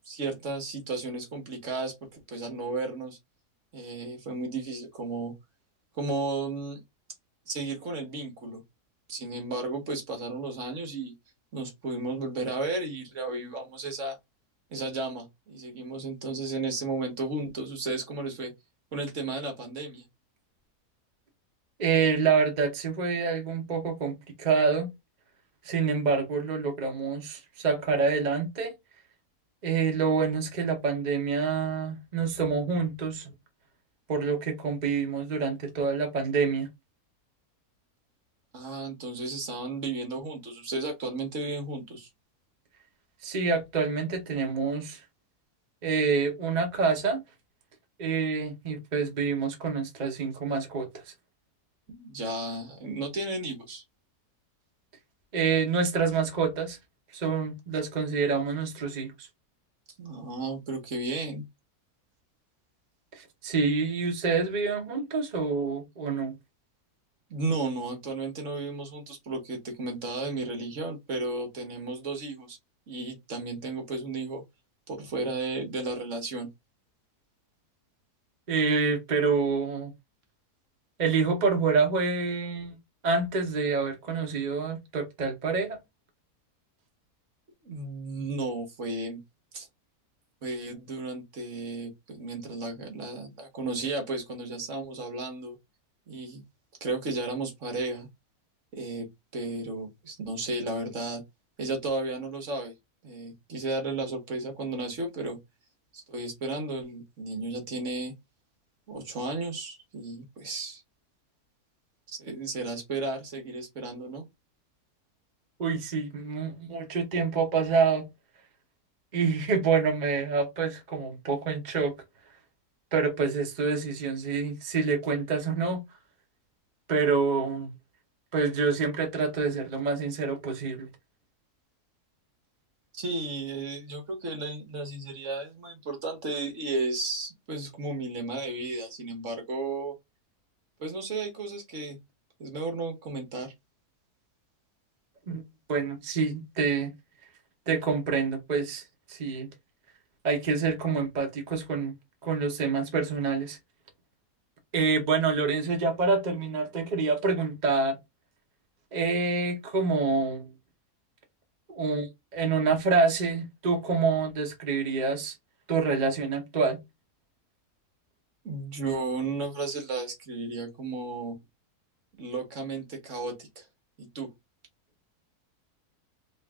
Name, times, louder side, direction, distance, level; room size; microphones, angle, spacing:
voice 1, 0.1-3.2 3.7-5.3 5.9-6.8 7.5-8.6 9.1-11.1 11.5-14.2 14.7-18.5 18.9-20.0 38.5-42.1 51.9-53.8 60.0-61.5 67.3-72.6 72.9-74.4 74.9-76.5 87.6-89.2 89.5-89.7 90.4-95.6 96.1-96.4 96.8-98.1 98.7-101.2 101.6-102.7 103.0-105.4 105.9-108.2 108.9-110.8 112.1-114.2 132.9-139.9 140.8-142.0 142.4-143.5 168.4-171.3 172.1-173.7 174.0-174.3, right 3 dB, 55° right, 1.4 m, -34 dB
voice 2, 21.8-24.9 25.6-28.7 29.6-33.3 34.1-36.7 43.2-45.0 45.8-47.2 48.0-51.1 55.3-56.8 57.1-59.3 63.1-66.4 78.5-79.9 81.0-82.8 83.0-85.8 115.6-118.1 119.1-121.9 122.9-125.8 126.9-127.7 128.3-130.9 145.3-145.4 145.7-146.9 147.7-148.8 149.1-149.5 150.2-152.0 152.2-153.6 154.7-158.0 158.9-160.4 161.7-165.4 165.7-166.8, right 5 dB, 35° right, 0.8 m, -27 dB
3.9 x 2.5 x 3.4 m
omnidirectional pair, 1.7 m